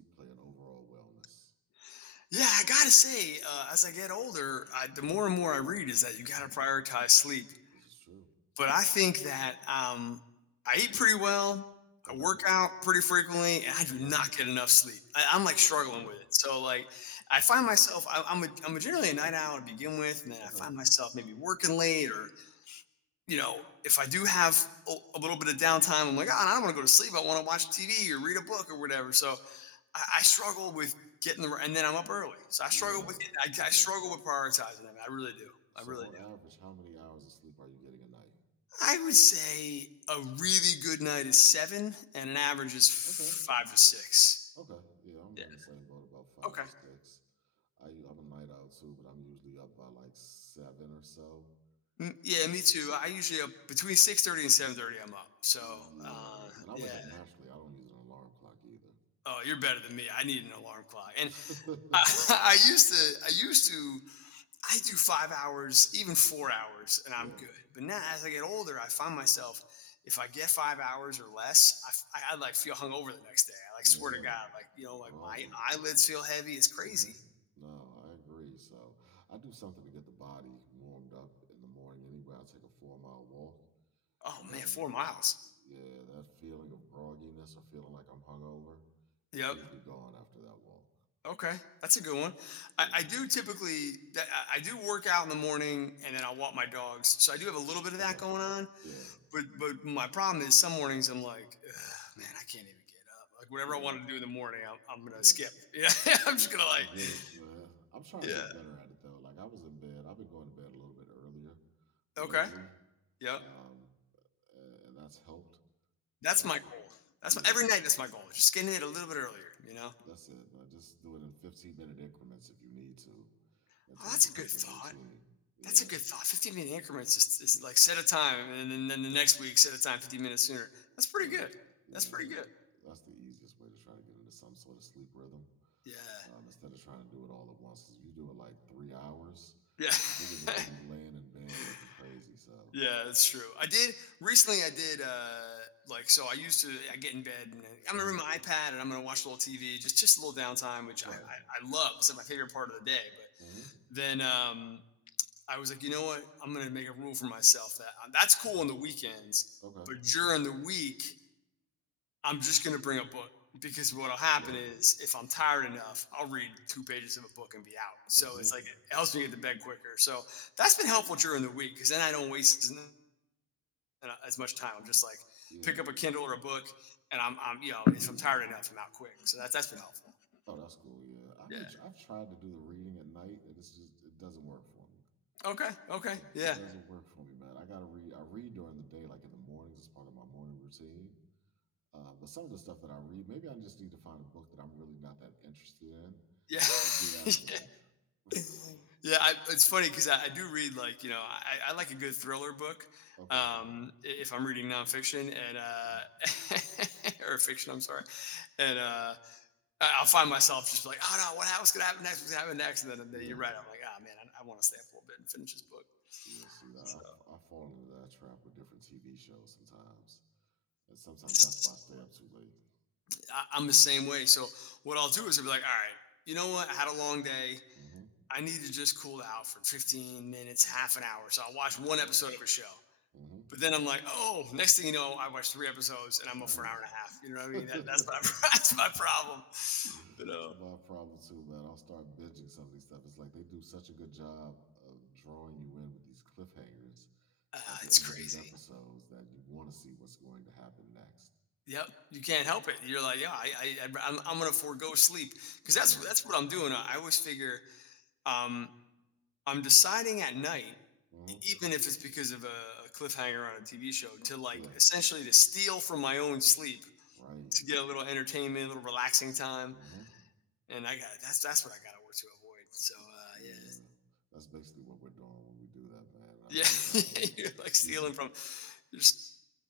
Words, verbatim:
play in overall wellness? Yeah, I gotta say, uh, as I get older, I, the more and more I read is that you gotta prioritize sleep. This is true. But I think that um, I eat pretty well. I Okay. work out pretty frequently, and I do not get enough sleep. I, I'm like struggling with it. So like, I find myself, I, I'm a, I'm a generally a night owl to begin with, and then I Okay. find myself maybe working late, or you know, if I do have a, a little bit of downtime, I'm like, oh, I don't want to go to sleep. I want to watch T V or read a book or whatever. So I, I struggle with getting the, r- and then I'm up early. So I struggle with, Yeah. I, I struggle with prioritizing them. I really do. I So really on do. average, how many hours of sleep are you getting a night? I would say a really good night is seven, and an average is Okay. five to six. Okay. Yeah, I'm Yeah. in the same boat, about five to Okay. six. I, I'm a night owl too, but I'm usually up by like seven or so. Mm, yeah, me too. I usually up between six thirty and seven thirty. I'm up. So, uh, Yeah, and I wake up yeah. naturally. I don't use an alarm clock either. Oh, you're better than me. I need an alarm clock, and I, I used to. I used to. I do five hours, even four hours, and I'm Yeah. good. But now, as I get older, I find myself if I get five hours or less, I, f- I, I, like feel hungover the next day. I like swear to Yeah. God, like you know, like my Oh. eyelids feel heavy. It's crazy. No, I agree. So I do something to get the body warmed up in the morning anyway. I take a four mile walk, Oh man, and four miles. yeah, that feeling of grogginess or feeling like I'm hungover is Yep. usually gone after that walk. Okay, that's a good one. I, I Yeah. do typically that I I do work out in the morning and then I walk my dogs, so I do have a little bit of that Okay. going on. Yeah. But but my problem is some mornings I'm like, "Ugh, man, I can't even get up. Like whatever I want Yeah. to do in the morning, I'm I'm gonna Yeah. skip. Yeah, I'm just gonna I like, get it, man. I'm trying to yeah. get better at it though. Like I was in bed. I've been going to bed a little bit earlier Okay. lately, Yep. um, a- and that's helped. That's my So goal. That's my every yeah, night. That's my goal. Just getting it a little bit earlier. You know. that's it. Uh, just do it in fifteen minute increments if you need to, and Oh, take that's a it good as a thought. routine. That's a Yeah, good thought. fifteen minute increments is, is like set a time, and then, then the next week set a time fifteen minutes sooner. That's pretty yeah, good. That's yeah. pretty good. That's the easiest way to try to get into some sort of sleep rhythm, Yeah. um, instead of trying to do it all at once. Because if you do it like three hours, Yeah. I think you're just gonna be laying in bed looking crazy. So Yeah, that's true. I did recently. I did uh like so. I used to. I get in bed and I- I'm gonna bring uh my iPad and I'm gonna watch a little T V. Just just a little downtime, which I I, right. I love. It's like my favorite part of the day. But Hmm. then um I was like, you know what? I'm gonna make a rule for myself that uh, that's cool on the weekends, Okay. but during the week I'm just gonna bring a book because what'll happen Yeah. is if I'm tired enough, I'll read two pages of a book and be out. That's So it's it. like it helps me get to bed quicker. So that's been helpful during the week because then I don't waste as uh, as much time. I'm just like pick Yeah. up a Kindle or a book, and I'm, I'm, you know, if I'm tired enough, I'm out quick. So that's that's been helpful. Oh, that's cool. Yeah, I've been. Yeah. tr- I've tried to do the reading at night, and it's just it doesn't work for me. Okay. Okay. It, it Yeah. doesn't work for me, man. I gotta read. I read during the day, like in the mornings, as part of my morning routine. Uh, but some of the stuff that I read, maybe I just need to find a book that I'm really not that interested in Yeah. and do that at night. Yeah, I, it's funny because I, I do read like you know I, I like a good thriller book Okay. um, i- if I'm reading nonfiction and uh, Mhm. or fiction. I'm sorry, and uh, I- I'll find myself just like, oh no, what hap- what's gonna happen next? What's gonna happen next? And then, then you're Yeah. right. I'm like, ah man, I, I want to stay up a little bit and finish this book. Yeah. See, I, I So f- I fall into that trap with different T V shows sometimes, and sometimes that's why I stay up too late. I, I'm the same way. So what I'll do is I'll be like, all right, you know what? I had a long day. Hmm. I need to just cool out for fifteen minutes, half an hour. So I'll watch one Yeah. episode of a show. Hmm. But then I'm like, oh, next thing you know, I watched three episodes and I'm up for an hour and a half. You know what I mean? That, that's my that's my problem. You That's know? my problem too, man. I'll start binging some of these stuff. It's like they do such a good job of drawing you in with these cliffhangers at Uh, the it's end of these crazy. episodes that you want to see what's going to happen next. Yep, you can't help it. You're like, yeah, I, I, I I'm, I'm gonna forego sleep because that's Right. that's what I'm doing. I always figure, um, I'm deciding at night, e- Hmm. even if it's because of a, a cliffhanger on a T V show, to like Yeah. essentially to steal from my own sleep Right. to get a little entertainment, a little relaxing time. Hmm. And I got that's that's what I got to work to avoid. So uh, yeah, Yeah. That's basically what we're doing when we do that, man. I yeah, think um, you're like we stealing from. You're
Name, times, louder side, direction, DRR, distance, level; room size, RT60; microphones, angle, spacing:
voice 1, 0.0-1.5 6.3-6.5 7.7-8.3 12.0-12.3 13.9-14.2 15.9-16.2 20.4-20.7 32.7-33.2 33.5-33.9 35.7-38.4 43.0-43.4 44.6-47.2 47.8-51.5 52.3-52.6 55.6-59.0 61.3-62.0 67.2-67.5 73.8-74.3 74.8-75.6 76.8-77.2 77.6-83.6 84.4-84.8 85.6-88.8 89.3-90.9 92.8-93.0 98.0-98.2 98.8-99.1 103.6-104.0 105.1-105.4 106.4-111.6 112.2-112.7 113.3-113.9 114.5-115.5 116.3-116.5 117.3-117.7 120.0-123.3 123.6-125.2 125.6-126.0 131.2-131.5 131.9-132.4 132.8-139.8 140.1-142.8 147.9-148.2 151.0-151.3 153.4-153.7 158.6-158.7 159.6-159.9 164.3-164.6 168.2-168.5 175.5-175.8 180.5-185.0 186.1-191.2 191.9-196.2 196.8-197.7 198.2-198.4 203.2-203.5 205.8-206.0 213.1-213.4 216.2-220.2 220.9-222.5 227.8-228.1 231.9-232.1 233.1-233.5 236.3-236.8 237.3-238.1 239.8-247.4 247.6-251.3 255.7-256.1 261.1-261.5 264.5-264.8 267.1-267.6 269.7-270.1 273.3-273.9 274.3-277.2 277.8-278.1, right 8 dB, 65° right, 2 dB, 2.8 m, -51 dB
voice 2, 1.8-7.5 8.6-10.2 10.6-11.6 12.0-22.8 23.3-30.9 31.2-36.1 38.7-44.4 45.4-45.5 46.4-46.7 52.0-57.0 59.2-61.5 61.9-67.3 67.8-77.1 84.2-85.4 89.3-89.6 91.2-98.7 99.3-102.7 103.1-107.2 108.2-108.5 112.2-112.5 113.2-113.4 116.2-116.9 117.2-119.9 124.0-124.9 125.6-131.5 131.9-132.5 135.9-136.3 139.8-140.7 141.5-141.8 142.7-153.3 153.9-154.8 155.5-159.5 159.9-161.1 162.2-163.3 163.6-172.9 174.0-179.9 181.5-181.6 185.4-186.6 196.5-197.6 198.3-209.4 209.8-214.8 215.1-215.8 216.1-216.5 221.3-221.7 223.1-226.0 226.3-227.6 228.3-232.8 233.5-237.6 237.9-240.5 247.5-248.4 251.7-258.0 258.2-258.7 259.5-260.7 261.4-266.8 267.5-269.9 270.7-273.7 276.5-279.1, left 10 dB, 70° left, 11 dB, 1.6 m, -31 dB
29.0 x 23.5 x 4.7 m, 0.88 s
cardioid pair, 90°, 30 cm